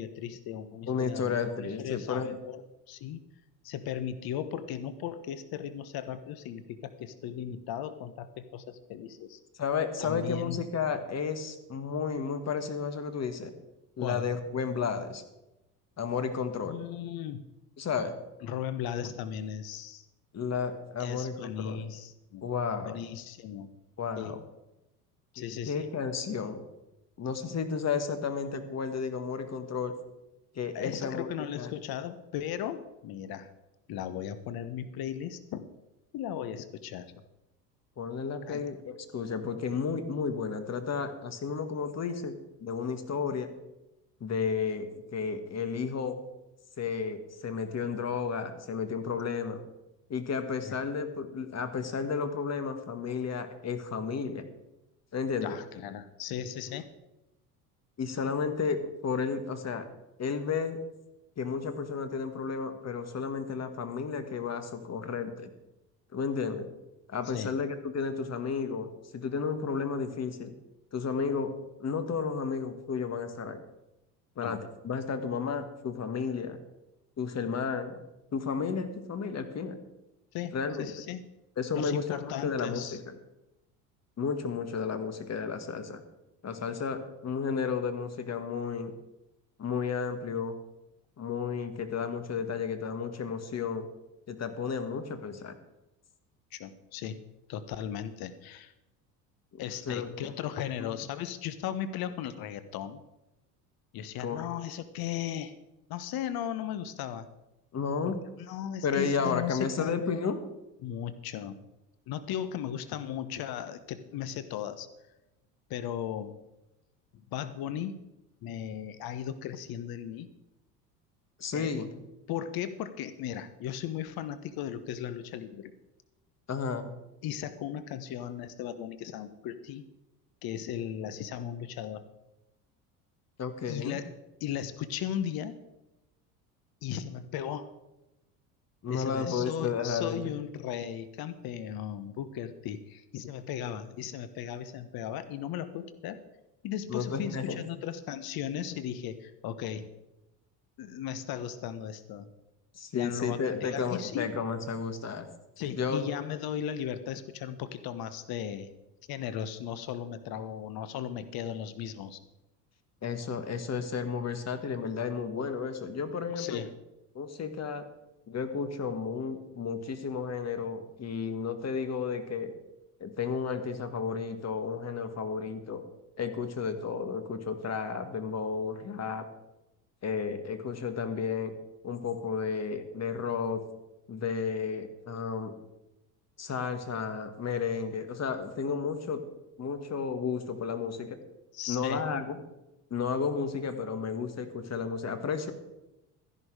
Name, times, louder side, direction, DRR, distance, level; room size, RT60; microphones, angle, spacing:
voice 1, 0.0-2.6 2.9-3.2 3.6-9.4 10.0-10.6 14.0-14.3 16.7-17.4 18.4-20.0 21.0-22.5 22.8-23.7 24.2-24.3 25.3-25.9 30.7-33.5 33.9-35.7 36.1-37.1 38.5-38.7 50.6-50.7 55.4-56.8 67.2-67.6 74.4-74.6 80.3-81.2 81.7-83.0 96.5-97.2 97.5-98.7 99.6-103.0 103.9-105.5 105.9-107.3 108.0-110.0 110.8-111.5 112.1-114.9 115.7-116.3 117.1-118.0 118.4-120.3 121.5-121.7 122.3-125.7 127.2-129.8 130.4-132.0 133.7-134.1 134.4-135.6 136.8-137.7 138.9-146.2 146.6-149.9 150.8-152.3 152.9-154.3 155.6-158.7 159.1-162.2 166.3-166.7 191.5-192.0, left 10 dB, 50° left, 12 dB, 1.2 m, -37 dB
voice 2, 0.9-2.3 9.6-13.5 14.0-15.2 16.0-16.8 17.8-18.1 20.3-21.8 22.4-23.0 24.0-24.4 25.7-26.6 27.2-29.9 30.5-31.3 31.5-31.7 38.0-43.5 44.2-46.2 46.8-49.6 50.1-54.4 55.1-55.6 58.0-59.9 60.2-60.8 61.4-65.5 66.1-66.7 67.1-70.5 70.9-71.5 71.8-73.6 74.4-76.6 77.2-78.0 78.3-79.8 80.5-80.9 81.6-83.0 84.2-86.0 86.4-88.9 89.6-90.6 91.2-93.9 94.3-95.5 99.9-100.1 100.8-101.0 104.2-104.5 107.7-108.2 108.8-110.4 121.4-121.9 126.5-126.9 133.4-134.0 138.8-140.3 146.9-147.6 152.8-155.3 155.8-156.0 163.0-166.6 167.2-167.8 168.3-172.5 173.0-175.8 176.2-179.3 180.0-181.5 181.8-183.6 184.1-185.5 186.4-189.2 189.6-191.2 191.7-192.4 192.9-195.5, left 6 dB, 35° left, 9 dB, 1.9 m, -32 dB
14.0 x 11.0 x 4.9 m, 0.94 s
hypercardioid pair, 70°, 47 cm